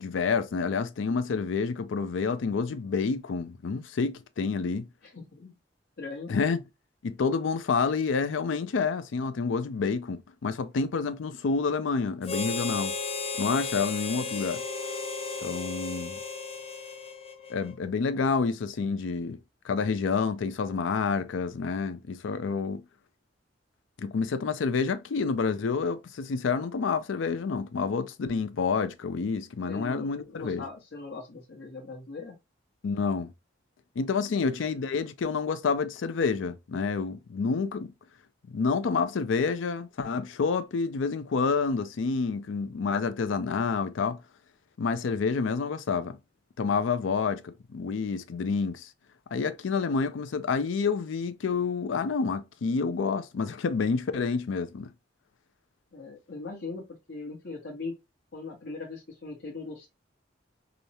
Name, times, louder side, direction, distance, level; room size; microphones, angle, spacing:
voice 1, 0.0-4.9 6.3-6.6 7.0-12.9 13.4-14.6 15.4-16.2 17.5-19.4 19.6-22.8 24.0-30.6 32.8-33.3 34.0-37.9 38.5-44.2 44.8-46.2 46.6-48.9 49.3-54.9, left 5 dB, 90° left, 0.4 m, -28 dB
voice 2, 5.0-5.5 6.0-6.3 29.7-32.4 55.9-58.0 58.3-59.9, left 3 dB, 70° left, 0.9 m, -40 dB
Harmonica, 12.2-17.7, left 4 dB, 30° left, 0.4 m, -34 dB
4.9 x 2.1 x 2.7 m
head